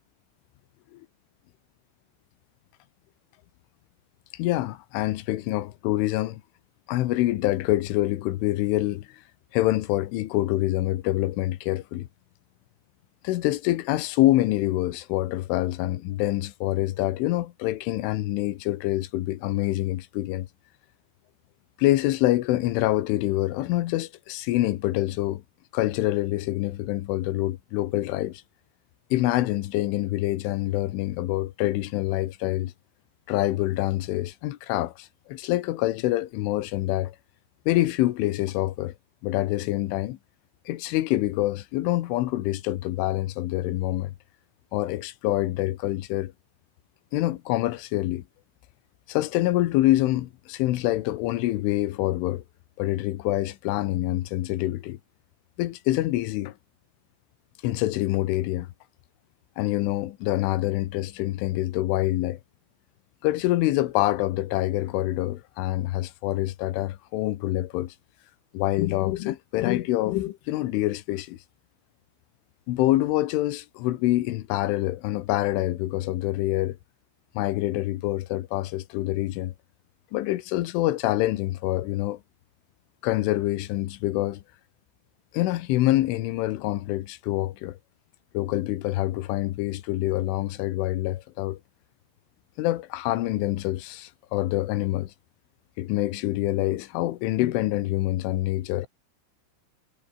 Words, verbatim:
Yeah, and speaking of tourism, I've read that Gadchiroli could be real heaven for ecotourism if development carefully. This district has so many rivers, waterfalls, and dense forests that you know trekking and nature trails could be amazing experience. Places like uh, Indravati River are not just scenic but also culturally significant for the lo- local tribes. Imagine staying in village and learning about traditional lifestyles, tribal dances, and crafts. It's like a cultural immersion that very few places offer. But at the same time, it's tricky because you don't want to disturb the balance of their environment or exploit their culture, you know, commercially. Sustainable tourism seems like the only way forward, but it requires planning and sensitivity, which isn't easy in such remote area. And you know, the another interesting thing is the wildlife. Gadchiroli is a part of the tiger corridor and has forests that are home to leopards, wild dogs, and variety of you know deer species. Bird watchers would be in parallel on a paradise because of the rare migratory birds that passes through the region. But it's also a challenging for you know conservations because you know human animal conflicts do occur. Local people have to find ways to live alongside wildlife without without harming themselves or the animals. It makes you realize how independent humans are nature.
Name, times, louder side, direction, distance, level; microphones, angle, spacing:
voice 1, 4.3-6.4 6.9-9.1 9.5-12.1 13.2-20.5 21.8-25.4 25.7-28.4 29.1-32.7 33.3-37.2 37.7-38.9 39.2-40.2 40.7-44.1 44.7-46.3 47.1-48.2 49.1-52.4 52.8-55.0 55.6-56.5 57.6-58.7 59.6-62.4 63.2-67.9 68.5-71.4 72.7-76.8 77.4-79.5 80.1-82.2 83.0-84.4 85.3-87.8 88.4-91.6 92.6-95.1 95.8-98.9, left 16 dB, 75° left, 3.6 m, -26 dB
omnidirectional pair, 5.8 m